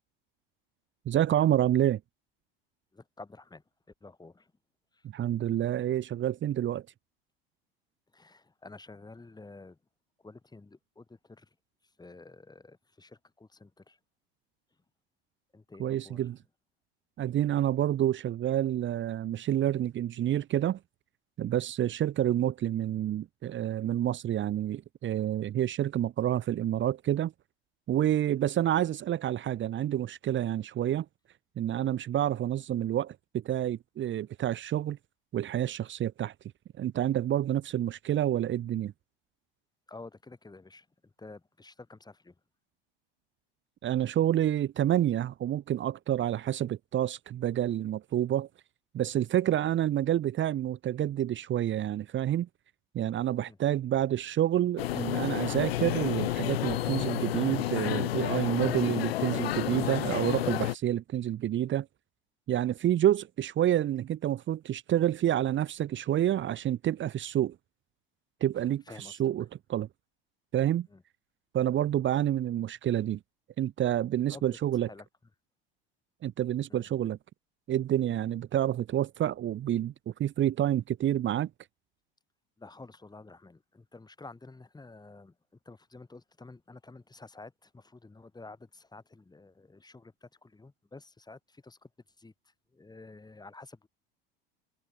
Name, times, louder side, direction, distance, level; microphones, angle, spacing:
voice 1, 1.1-2.0 5.1-6.8 15.8-16.4 17.2-20.8 21.4-27.3 27.9-31.1 31.6-35.0 35.3-36.3 36.8-38.9 43.8-48.5 48.9-52.5 52.9-61.9 62.5-67.6 68.4-69.9 70.5-70.9 71.5-73.2 73.6-74.9 76.2-77.2 77.7-81.5, right 11 dB, 40° right, 1.8 m, -28 dB
voice 2, 2.9-3.6 4.0-4.5 4.9-5.1 8.1-9.8 10.2-11.5 11.8-14.0 15.5-16.3 39.9-42.4 53.5-53.6 68.6-69.2 70.9-71.0 74.3-74.5 74.8-75.1 76.7-76.9 82.6-85.4 85.6-91.9 92.2-93.9, left 3 dB, 15° left, 6.8 m, -50 dB
sound 1, 54.8-60.8, left 14 dB, 80° left, 1.0 m, -30 dB
hypercardioid pair, 85°, 30 cm